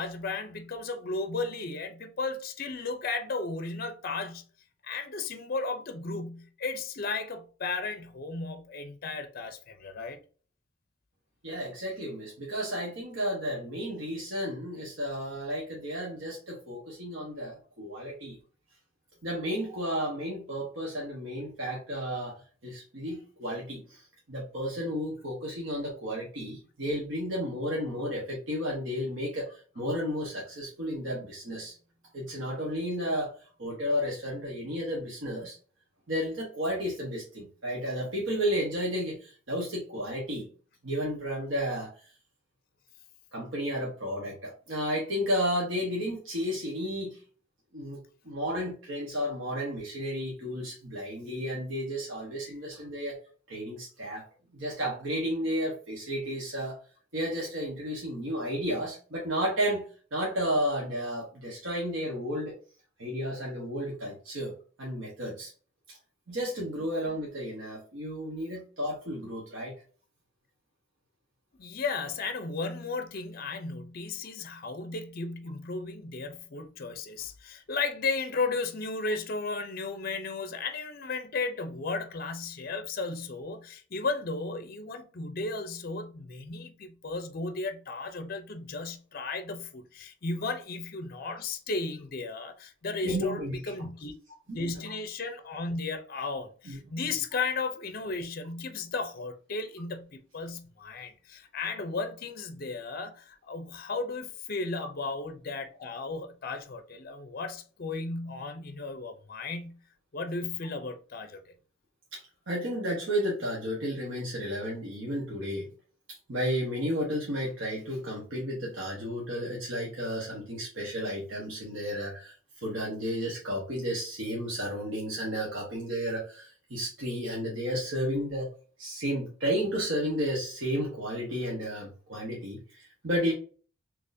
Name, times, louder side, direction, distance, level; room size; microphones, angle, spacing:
voice 1, 0.0-4.4 4.8-10.2 52.5-52.6 71.6-94.1 94.5-109.8 110.1-111.5, left 3 dB, 45° left, 0.5 m, -35 dB
voice 2, 11.4-18.4 19.2-22.3 22.6-31.7 32.1-35.6 36.1-40.5 40.8-42.1 43.3-47.2 47.7-53.2 53.5-54.2 54.5-56.8 57.1-59.9 60.1-62.6 63.0-64.5 64.8-65.5 66.3-69.7 93.0-93.9 94.5-94.7 96.6-96.8 112.1-112.2 112.5-115.7 116.3-128.5 128.8-133.3, equal, 70° right, 1.1 m, -32 dB
3.9 x 2.9 x 2.6 m
head